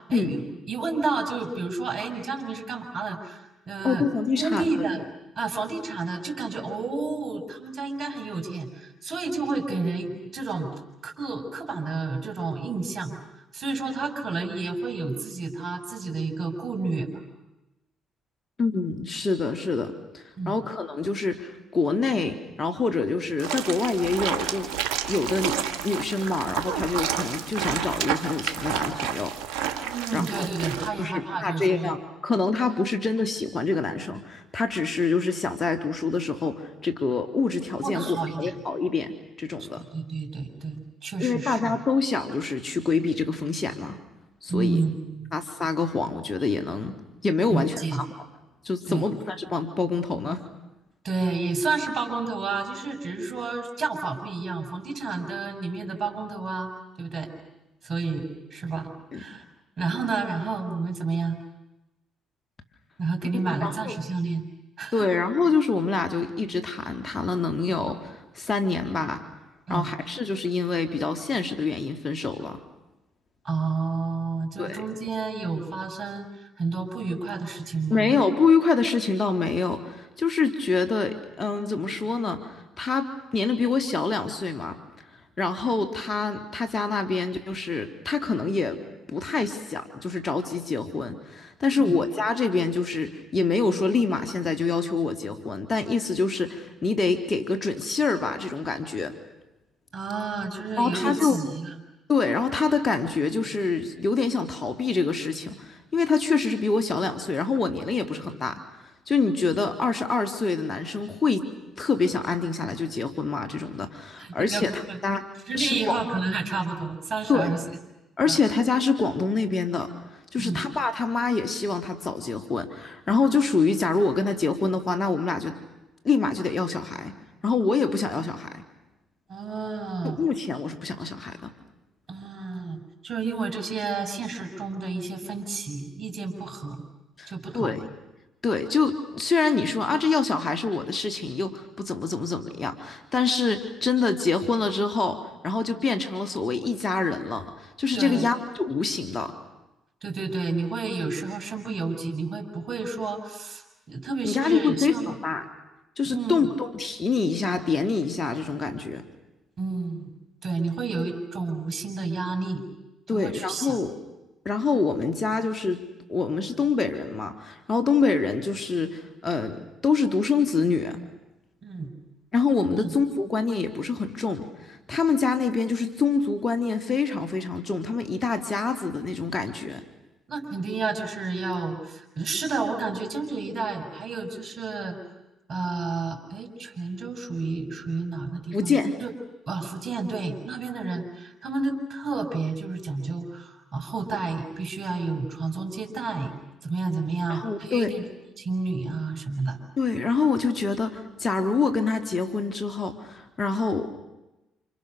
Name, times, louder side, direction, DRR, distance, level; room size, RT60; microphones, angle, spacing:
voice 1, 0.1-4.1 4.4-5.0 5.3-10.7 11.0-13.2 13.5-17.1 20.4-20.6 29.8-31.9 37.8-38.5 39.8-41.7 44.5-45.3 47.5-48.0 48.9-49.1 51.0-56.7 57.0-57.3 57.8-59.4 59.8-61.4 63.0-64.4 64.8-65.0 69.7-69.9 73.4-78.2 91.7-91.9 99.9-101.8 114.2-115.0 115.5-117.6 118.2-118.4 120.4-120.6 129.3-130.2 132.1-136.8 137.3-137.7 147.9-148.3 150.0-153.6 153.9-155.1 156.0-156.5 159.6-160.2 160.4-162.6 163.1-163.8 171.6-171.9 172.8-172.9 180.3-185.0 185.5-189.1 189.5-196.3 196.6-198.0 198.4-199.6, right 4 dB, 50° right, 5 dB, 6.7 m, -30 dB
voice 2, 3.8-4.7 18.6-24.7 25.1-25.6 25.8-29.3 30.1-30.5 31.0-32.0 32.2-39.8 41.2-44.0 44.4-44.8 45.3-48.0 48.6-50.4 59.1-59.2 63.4-64.0 64.9-69.2 69.7-72.6 74.6-74.8 77.9-84.8 85.4-88.8 89.1-99.1 100.8-101.4 102.1-108.6 109.1-111.4 111.8-115.2 115.5-116.0 117.3-117.5 118.2-119.9 120.3-125.5 126.0-127.2 127.4-128.6 130.0-131.5 137.2-137.8 138.4-149.3 154.2-155.4 156.0-159.0 163.1-164.0 164.4-165.8 166.1-171.0 172.3-179.8 188.5-188.9 197.3-197.9 199.8-203.9, left 4 dB, 40° left, 7 dB, 3.6 m, -26 dB
sound 1, 23.4-30.9, right 9 dB, 85° right, 2.1 m, -30 dB
29.0 x 28.5 x 6.8 m, 0.96 s
supercardioid pair, 60°, 0 cm